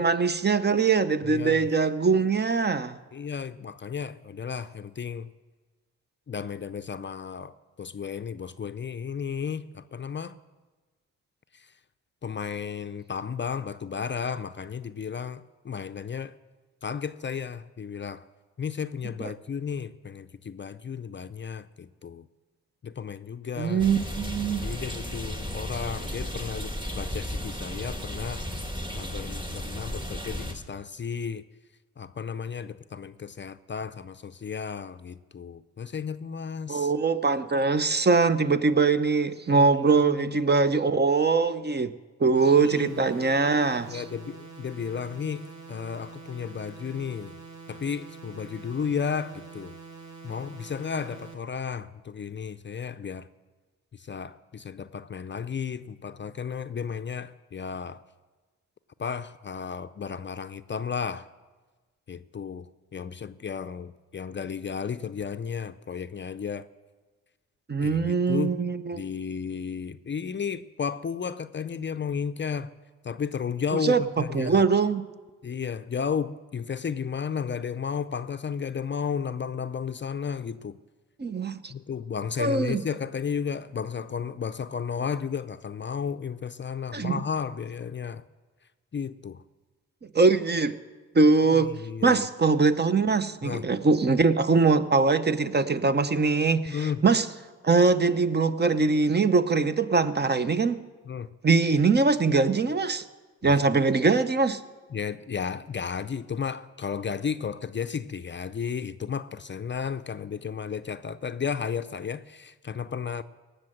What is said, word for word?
Manisnya kali ya, Iya, dedai jagungnya. iya, makanya udahlah yang penting damai-damai sama bos gue ini. Bos gue ini ini apa nama? Pemain tambang batu bara, makanya dibilang mainannya kaget saya. Dibilang, "Ini saya punya baju nih, pengen cuci baju nih banyak," gitu. Dia pemain juga. Hmm. Jadi dia butuh orang. Dia pernah baca C V saya, pernah uh, ber- pernah bekerja di instansi apa namanya Departemen Kesehatan sama Sosial gitu. Nah, saya ingat Mas. Oh, pantesan tiba-tiba ini ngobrol nyuci baju. Oh, gitu ceritanya. Ya dia, bi- dia bilang nih, "Eh, aku punya baju nih, tapi sepuluh baju dulu ya," gitu. Mau bisa nggak dapat orang untuk ini? Saya biar bisa bisa dapat main lagi tempat lain kan dia mainnya ya apa uh, barang-barang hitam lah itu yang bisa yang yang gali-gali kerjanya proyeknya aja ini gitu Hmm. di ini Papua katanya dia mau ngincar tapi terlalu jauh Buset, katanya. Papua dong. Iya jauh, investnya gimana nggak ada yang mau, pantasan nggak ada yang mau nambang-nambang di sana gitu. Itu bangsa Indonesia katanya juga bangsa kon bangsa Konoha juga nggak akan mau invest sana mahal biayanya gitu. Oh gitu. Mas, Iya. kalau boleh tahu nih Mas, nih, Nah, aku mungkin aku mau tahu aja cerita-cerita Mas ini. hmm, Mas, eh, jadi broker jadi ini broker ini tuh perantara ini kan hmm. di ininya Mas digaji nggak Mas? Jangan sampai nggak digaji Mas. Ya, ya gaji itu mah kalau gaji kalau kerja sih digaji itu mah persenan karena dia cuma ada catatan dia hire saya karena pernah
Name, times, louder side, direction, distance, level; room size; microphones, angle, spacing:
voice 1, 0.0-3.0 19.2-19.3 23.6-24.7 36.7-41.9 42.2-44.0 67.7-69.0 73.7-75.0 81.2-81.7 82.4-82.8 86.9-87.2 90.1-90.7 91.1-91.7 92.0-97.3 97.6-100.8 101.4-103.0 103.4-104.6, right 4 dB, 30° right, 0.7 m, -22 dB
voice 2, 1.3-1.6 3.1-5.3 6.3-10.4 11.5-11.7 12.2-16.4 16.8-18.2 18.6-22.2 22.8-23.9 24.5-28.5 28.9-31.4 32.0-36.9 39.5-40.4 42.6-43.0 43.9-47.4 47.7-49.7 50.2-53.3 53.9-58.0 59.0-61.3 62.1-66.7 67.8-68.6 68.9-72.7 73.0-74.6 75.4-80.8 81.7-88.2 88.9-89.4 91.5-92.3 93.4-93.6 96.7-97.0 101.1-101.3 103.4-103.6 104.9-113.2, left 6 dB, 35° left, 0.5 m, -33 dB
sound 1, 23.8-30.5, equal, 15° right, 2.2 m, -34 dB
sound 2, 42.3-51.3, right 4 dB, 60° right, 2.2 m, -45 dB
18.0 x 6.6 x 7.6 m
supercardioid pair, 50°, 34 cm